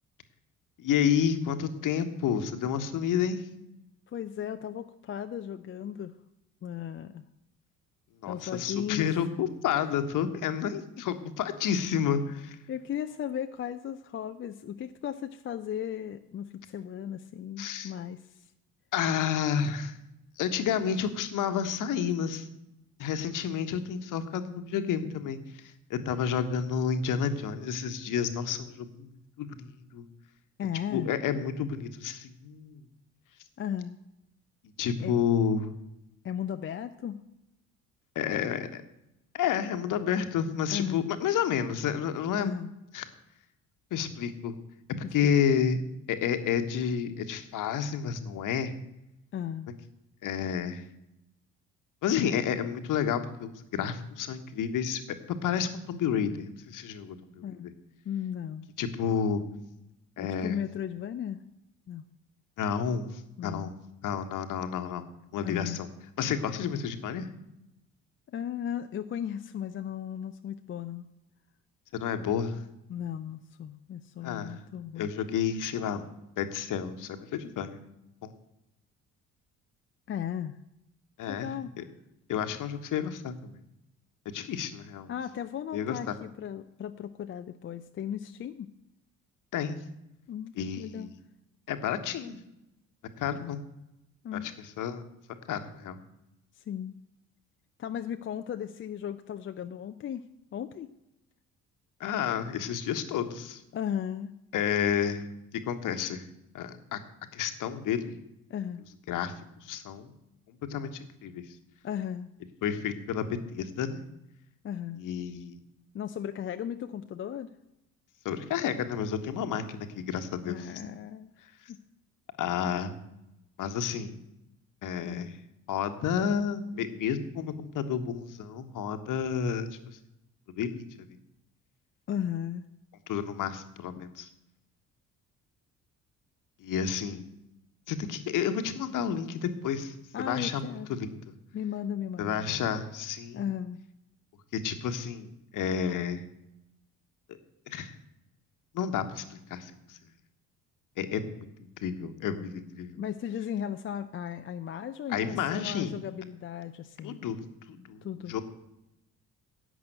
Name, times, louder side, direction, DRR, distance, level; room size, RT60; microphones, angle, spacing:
voice 1, 0.8-3.4 8.2-12.6 17.6-17.9 18.9-20.0 20.4-22.5 23.0-25.6 25.9-29.1 29.4-30.0 30.9-32.8 34.8-35.8 38.1-38.8 39.3-42.5 42.9-43.0 43.9-44.5 45.1-45.8 46.1-48.7 50.2-50.8 52.0-55.0 55.4-57.5 58.8-59.4 60.2-60.6 62.6-63.7 64.0-65.0 65.3-65.9 66.2-67.3 71.9-72.6 74.2-74.6 75.0-76.0 76.4-77.8 78.2-78.3 81.2-81.8 82.3-83.6 84.3-85.1 85.7-86.2 89.5-89.8 90.6-91.1 91.7-92.4 93.2-93.6 94.3-94.5 94.8-95.0 95.5-96.0 102.0-103.6 104.5-105.3 105.7-106.3 106.5-107.0 107.3-108.1 109.1-110.1 110.7-111.4 112.6-114.0 115.0-115.6 118.2-120.7 122.4-122.9 123.6-124.2 124.8-125.3 125.7-130.0 130.6-131.1 133.1-134.3 136.6-137.2 137.9-139.9 140.3-141.2 142.2-143.4 144.5-146.2 147.7-147.9 148.7-150.0 151.0-153.0 155.1-155.9 157.0-157.4 157.7-158.0 158.3-158.4, left 8 dB, 50° left, 8 dB, 1.4 m, -30 dB
voice 2, 4.1-6.1 6.6-7.2 8.3-9.1 12.7-18.5 30.6-31.1 33.6-34.0 35.0-35.2 36.2-37.2 40.7-41.1 42.4-42.7 45.2-45.3 49.3-49.7 57.4-57.7 58.0-58.7 60.2-61.4 61.9-62.1 63.4-63.7 65.4-65.8 68.3-71.1 72.9-75.1 80.1-80.6 81.3-81.7 85.1-88.7 90.3-91.1 93.3-93.6 94.2-94.5 96.5-96.9 97.8-100.2 100.5-100.9 103.7-104.3 108.5-108.8 111.8-112.3 114.6-115.0 115.9-117.5 120.4-121.3 121.7-121.8 125.0-125.3 132.1-132.6 140.1-140.9 141.5-142.5 143.3-143.8 153.0-157.2 158.0-158.3, left 9 dB, 30° left, 8 dB, 0.6 m, -36 dB
11.0 x 8.1 x 7.9 m, 0.87 s
figure-of-eight pair, 50°, 40 cm